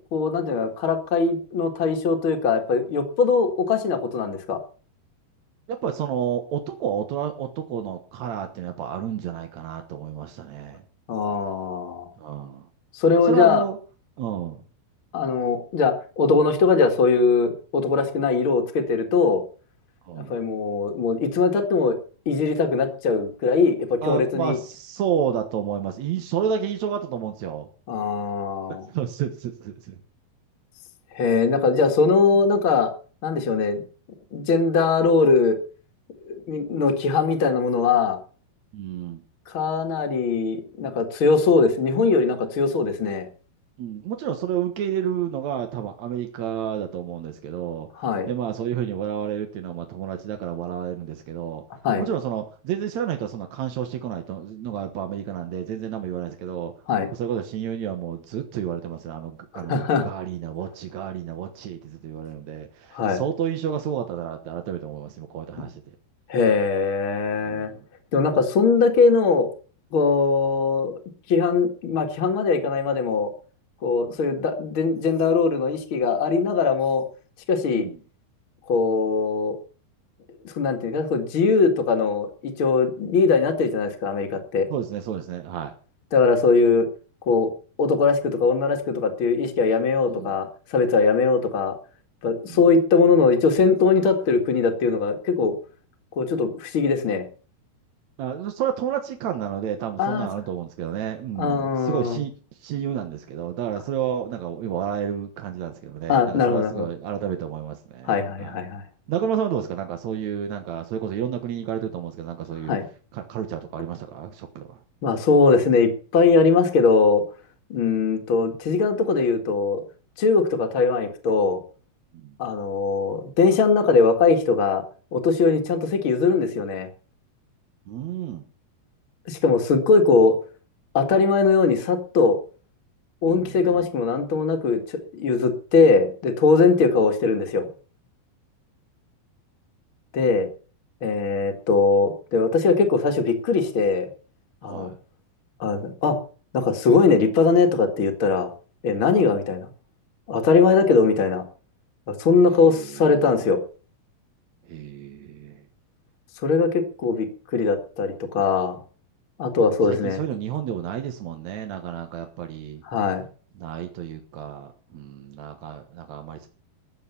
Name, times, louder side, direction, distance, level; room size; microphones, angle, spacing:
voice 1, 0.1-4.6 11.1-12.1 12.9-13.6 15.1-19.4 20.2-22.0 22.3-24.6 27.9-28.9 31.1-32.9 33.2-33.8 34.3-35.6 36.2-38.2 39.5-43.3 48.0-48.3 51.8-52.0 56.9-57.1 59.5-60.1 62.9-63.2 65.6-65.7 66.3-67.7 68.1-69.5 69.9-70.9 71.3-73.3 73.8-77.0 77.5-77.9 78.7-79.6 80.4-84.7 86.1-86.9 87.2-87.5 87.8-91.7 92.2-95.5 96.2-97.2 100.0-100.3 101.4-102.2 106.1-106.9 108.0-108.8 112.7-112.9 115.0-117.2 117.7-119.8 120.2-121.6 122.4-124.8 125.1-126.9 129.3-130.4 130.9-132.4 133.2-134.8 135.1-137.7 140.1-140.5 141.0-144.1 144.6-144.9 145.6-146.2 146.5-148.5 148.8-149.7 150.3-151.4 152.1-153.6 156.4-157.3 157.5-158.8 159.4-160.2 162.8-163.2, left 4 dB, 40° left, 2.1 m, -20 dB
voice 2, 5.7-10.8 12.2-12.7 13.2-13.8 14.2-14.6 20.1-20.3 24.0-27.7 28.7-30.0 38.7-39.2 43.8-47.9 48.3-51.6 52.0-56.7 57.1-59.8 60.0-65.8 67.4-67.8 77.8-78.0 84.7-85.7 90.1-90.4 92.5-92.6 98.2-102.3 102.6-108.6 109.1-112.7 113.1-114.8 122.1-122.3 127.9-128.4 133.2-133.9 144.6-145.0 152.5-153.2 154.7-155.6 159.8-162.8 163.6-166.5, right 9 dB, 60° right, 2.0 m, -30 dB
14.5 x 8.8 x 7.0 m
omnidirectional pair, 4.6 m